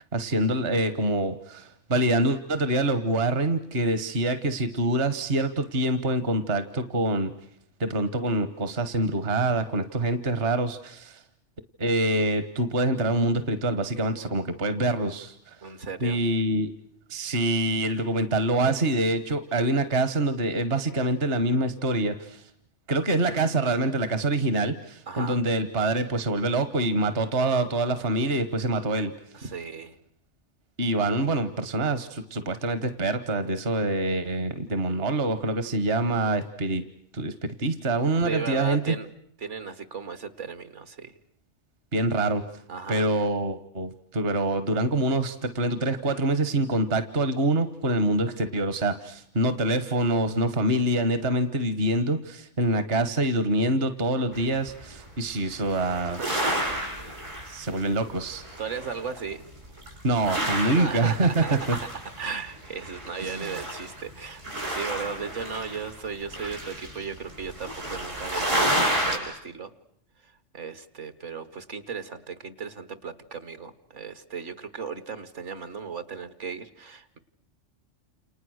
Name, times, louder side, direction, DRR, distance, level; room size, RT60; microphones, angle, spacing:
voice 1, 0.1-7.3 7.8-11.2 11.8-15.6 16.0-16.7 17.1-22.5 22.9-29.1 30.8-36.8 37.1-38.9 41.9-42.4 42.9-56.2 57.5-58.4 60.0-61.8 63.2-63.5, right 2 dB, 55° right, 11 dB, 1.5 m, -25 dB
voice 2, 15.6-16.2 25.1-25.4 29.3-30.0 38.2-39.1 39.4-41.1 42.7-43.1 56.2-57.0 58.6-59.4 60.7-61.9 62.2-69.7 70.2-77.2, right 6 dB, 70° right, 11 dB, 2.0 m, -36 dB
sound 1, 54.3-55.1 55.5-57.9 58.2-59.2 59.6-69.2, right 1 dB, 85° right, 7.3 m, -31 dB
29.5 x 28.5 x 6.4 m, 0.67 s
omnidirectional pair, 1.3 m